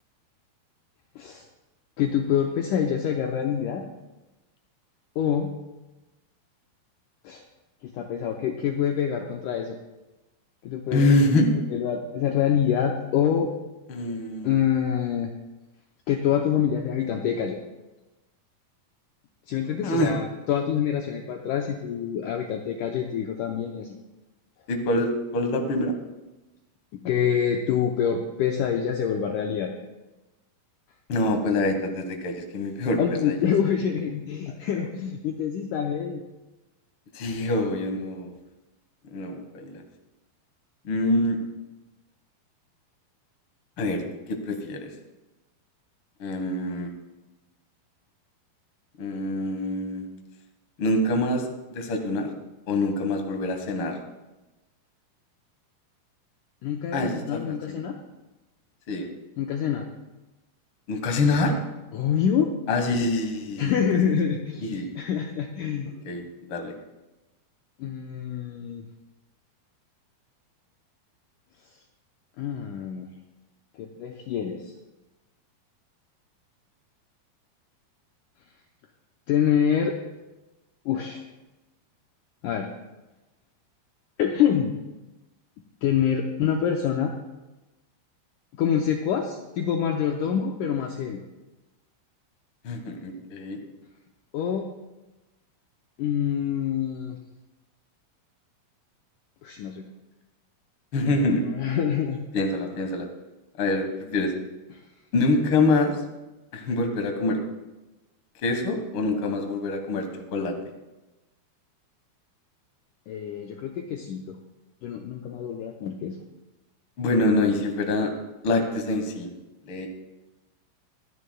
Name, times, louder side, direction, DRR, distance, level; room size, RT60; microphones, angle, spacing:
voice 1, 2.0-3.8 5.2-5.5 7.2-7.4 7.8-9.7 10.6-13.5 14.4-15.3 16.1-17.6 19.5-24.0 26.9-29.7 33.0-36.2 56.6-58.0 59.4-59.9 61.9-62.5 63.6-65.9 67.8-68.9 72.4-73.1 73.8-74.7 79.3-80.0 80.9-81.2 82.4-82.7 84.2-84.7 85.8-87.1 88.5-91.2 94.3-94.7 96.0-97.2 99.4-99.9 101.2-102.2 113.1-114.4 114.8-116.2, left 8 dB, 80° left, 2 dB, 1.9 m, -26 dB
voice 2, 10.9-11.5 13.9-14.6 19.8-20.1 24.7-25.9 31.1-33.4 37.1-38.3 39.1-39.8 40.8-41.4 43.8-44.0 44.3-44.9 46.2-46.9 49.0-50.0 50.8-51.4 51.7-52.3 52.7-54.0 56.9-57.8 58.9-59.1 60.9-61.5 62.7-63.9 64.6-64.9 66.0-66.2 66.5-66.7 92.6-93.6 100.9-101.5 102.3-103.0 103.6-104.3 105.1-106.0 106.5-107.4 108.4-110.5 117.0-118.1 118.4-119.3 119.7-119.9, left 2 dB, 55° left, 4 dB, 1.6 m, -25 dB
24.5 x 9.8 x 2.3 m, 1.1 s
omnidirectional pair, 4.4 m